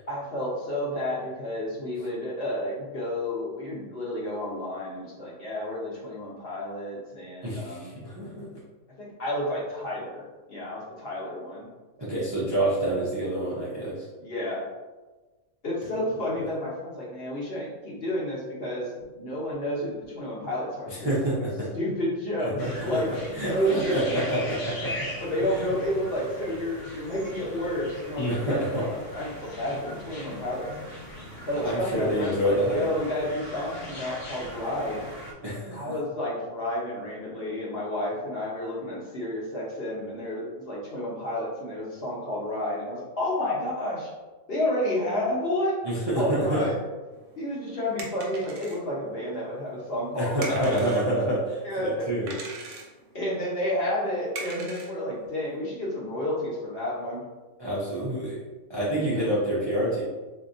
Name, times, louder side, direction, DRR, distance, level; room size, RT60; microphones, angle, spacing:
voice 1, 0.1-7.9 9.0-11.7 14.2-14.6 15.6-21.1 21.7-24.5 25.2-30.6 31.4-35.1 35.7-44.1 44.5-45.8 46.1-46.8 47.4-50.7 51.6-52.1 53.1-57.2 58.9-59.4, left 1 dB, 45° left, -6 dB, 1.0 m, -30 dB
voice 2, 7.4-8.6 12.0-14.1 21.0-21.7 22.4-25.1 25.5-25.6 28.2-28.8 31.6-32.9 35.4-35.8 45.8-46.7 50.1-52.6 57.6-58.4 58.7-60.0, right 1 dB, 45° right, -8 dB, 0.3 m, -28 dB
sound 1, 22.6-35.3, left 1 dB, 85° left, 1.2 m, -40 dB
sound 2, 47.1-55.6, right 3 dB, 65° right, 0.9 m, -43 dB
3.9 x 2.8 x 2.6 m, 1.2 s
omnidirectional pair, 1.6 m